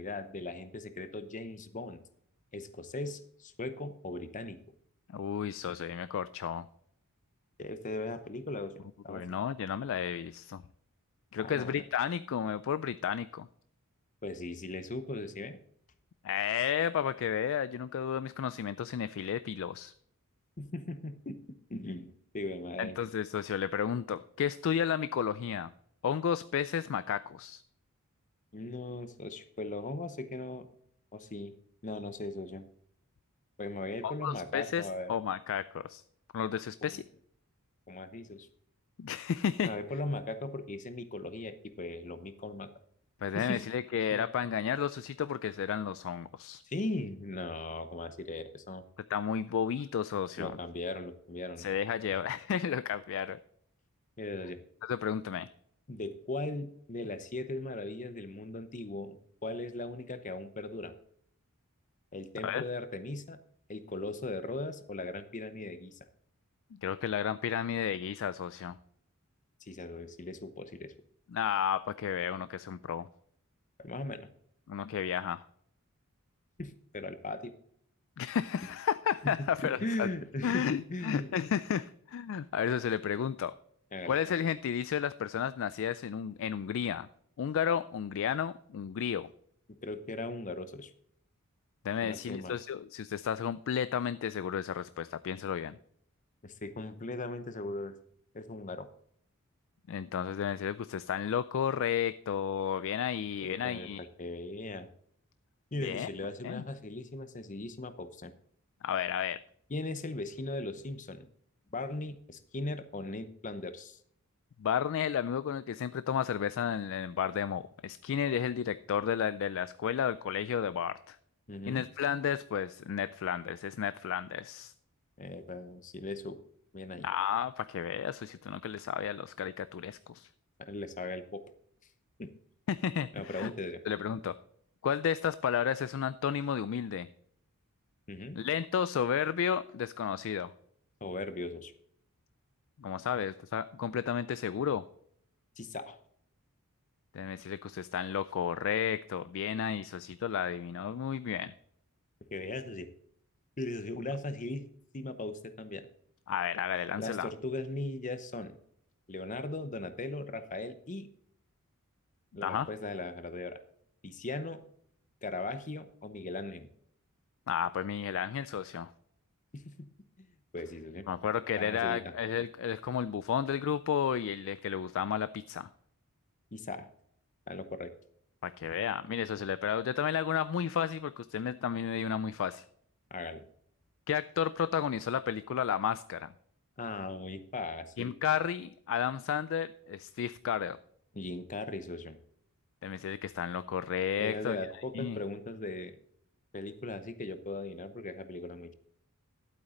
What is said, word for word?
del agente secreto James Bond, escocés, sueco o británico. Uy, socio, ahí me corchó. Eh, ¿Usted ve la película? ¿O son Uy, fácil? no, yo no me la he visto. Creo que es Ah, británico, me voy por británico. pues sí, sí le supo, ¿sí ve? Eh, para que vea, yo nunca dudo de mis conocimientos cinefilépilos. Digo, madre. Entonces, socio, le pregunto, ¿qué estudia la micología? Hongos, peces, macacos. No, socio, pues los hongos sé que no, o sí, no, no sé, socio. Pues me voy a ir por los ¿Hongos, macacos, a peces o ver, macacos? ¿Con los de su ¿cómo, especie? cómo así, socio? Me voy por los macacos porque dice micología y pues los micos macacos. Pues déjeme decirle que era para engañarlo, socito, porque eran los hongos. Sí, no, ¿cómo decir eso? Está muy bobito, Lo socio. cambiaron, lo Se cambiaron. deja llevar. Lo cambiaron. Mire, socio, Entonces pregúnteme. ¿de cuál de las siete maravillas del mundo antiguo, cuál es la única que aún perdura? ¿El A templo ver, de Artemisa, el coloso de Rodas o la gran pirámide de Giza? creo que la gran pirámide de Giza, socio. Sí, sí, sí le supo, sí le supo. Ah, para que vea uno que es un pro. Más o menos, Uno que viaja. pero al patio. Pero, a ver, eso se le pregunto. ¿Cuál Hágale. es el gentilicio de las personas nacidas en, un, en Hungría? Húngaro, hungriano, hungrío. Creo que era húngaro, socio, si Déjeme no estoy decir, mal. socio, si usted está completamente seguro de esa respuesta, piénselo bien. Estoy completamente seguro de eso. Es húngaro. Entonces debe decirle que usted está en lo correcto. Bien ahí, bien Para ahí. que vea. Mire, Bien, se le va a hacer una bien. facilísima, sencillísima para usted. A ver, a ver. ¿Quién es el vecino de los Simpson? ¿Barney, Skinner o Ned Flanders? Barney, el amigo con el que siempre toma cerveza en el bar de Moe. Skinner es el director de la, de la escuela del colegio de Bart. Y Ned Ujú. Flanders, pues Ned Flanders, es Ned Flanders. Eh, pero sí le subo. Bien ahí. Ah, para que veas, soy si tú no que le sabe a los caricaturescos. Le sabe el pop. No, pregúntese. Le pregunto, ¿cuál de estas palabras es un antónimo de humilde? Ujú. Lento, soberbio, desconocido. Soberbio, socio. Como sabes, está completamente seguro. Sí sabe. Déjeme decirle que usted está en lo correcto. Bien ahí, Sosito la adivinó muy bien. Que veas, socio. Mire, socio, una facilísima para usted también. A ver, hágale, Las láncela. tortugas ninjas son Leonardo, Donatello, Rafael y la Ajá. respuesta de la ganadora. Tiziano, Caravaggio o Miguel Ángel. Ah, pues Miguel Ángel, socio. Pues sí, socio. Me acuerdo que él Está era, él facilita. es, el- él es como el bufón del grupo y el que le gustaba más la pizza. Quizá. A lo correcto. Para que vea. Mire, socio, le pero yo también le hago una muy fácil porque usted me, también me dio una muy fácil. Hágalo. ¿Qué actor protagonizó la película La Máscara? Ah, muy Jim fácil. Carrey, Adam Sandler, Steve Carell. Jim Carrey, socio. Debe decir que está en lo Es correcto. de Bien las pocas ahí. preguntas de películas así que yo puedo adivinar porque esa película es muy...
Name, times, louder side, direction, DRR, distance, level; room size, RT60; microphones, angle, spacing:
voice 1, 0.0-2.0 2.5-4.6 7.6-9.2 11.4-11.8 14.2-15.6 20.6-23.0 28.5-30.7 31.1-31.6 31.8-32.7 33.6-35.1 36.8-37.0 37.9-38.5 39.6-42.7 43.3-43.6 44.1-44.2 46.7-48.8 50.4-51.7 54.2-54.6 55.9-61.0 62.1-63.4 63.7-66.0 69.6-70.9 73.8-74.3 76.6-77.5 79.2-81.3 83.9-84.2 89.8-90.9 92.0-92.6 96.4-98.0 98.3-98.9 103.4-104.9 105.7-108.3 109.7-111.3 111.7-114.0 121.5-121.9 125.2-126.4 126.7-127.1 130.6-131.4 132.2-132.3 133.1-133.8 138.1-138.4 141.0-141.7 145.6-146.0 152.3-152.9 153.6-154.7 154.9-155.9 157.0-158.6 159.1-161.1 162.3-163.6 164.0-164.6 165.2-166.7 169.5-169.9 170.2-170.3 170.5-171.1 171.6-172.1 176.5-176.9 177.5-177.9 183.1-183.4 186.8-188.1 191.1-192.2 194.2-195.9 196.5-198.7, left 2 dB, 35° left, 11 dB, 0.8 m, -39 dB
voice 2, 5.1-6.7 9.1-10.6 11.3-13.5 16.2-19.9 22.8-25.7 26.0-27.6 34.0-36.0 36.3-37.0 39.0-39.7 43.2-46.6 49.1-50.5 51.6-53.4 54.8-55.5 62.4-62.6 66.7-68.8 71.3-73.1 74.7-75.4 78.2-80.1 80.4-83.5 84.1-87.1 87.4-89.3 91.8-95.8 99.9-104.1 105.8-106.1 106.4-106.6 108.8-109.4 114.6-121.2 121.7-124.7 127.0-130.3 132.7-133.5 133.9-134.3 134.8-137.1 138.3-140.5 142.8-144.8 147.1-151.5 156.3-157.3 162.4-162.7 167.5-168.9 171.1-175.7 178.4-182.6 184.1-186.3 188.0-190.8 192.8-194.6 194.9-195.2, left 8 dB, 60° left, 15 dB, 0.3 m, -32 dB
12.0 x 8.3 x 3.8 m, 0.66 s
head